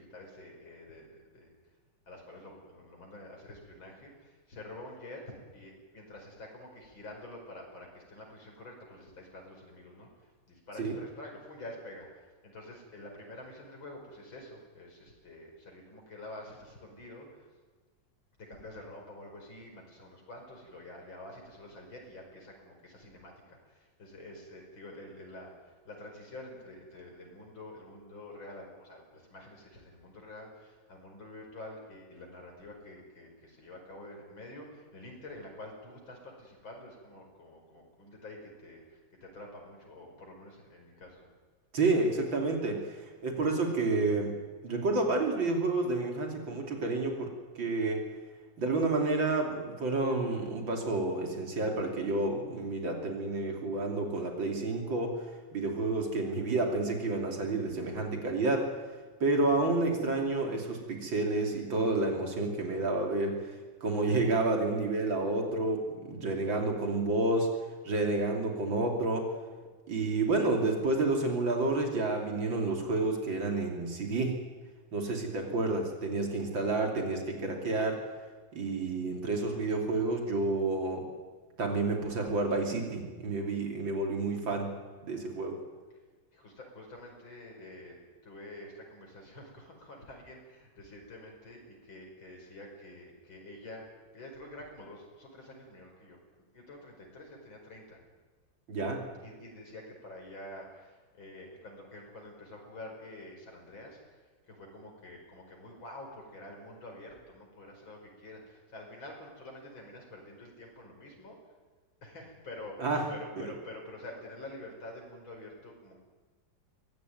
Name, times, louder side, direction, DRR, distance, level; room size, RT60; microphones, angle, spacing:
voice 1, 0.0-1.5 2.1-17.5 18.4-41.2 59.5-59.6 86.3-93.9 94.1-96.2 96.5-98.0 99.2-111.4 112.0-116.0, left 1 dB, 90° left, 1 dB, 6.0 m, -48 dB
voice 2, 41.7-44.4 44.6-47.3 47.6-48.0 48.6-55.2 55.5-58.7 59.2-63.4 63.8-67.5 67.9-69.3 69.9-74.4 74.9-78.0 78.5-81.0 81.6-84.7 85.0-85.5 98.7-99.0 112.8-113.0, right 2 dB, 75° right, 2 dB, 3.8 m, -30 dB
23.5 x 18.0 x 9.4 m, 1.3 s
omnidirectional pair, 2.1 m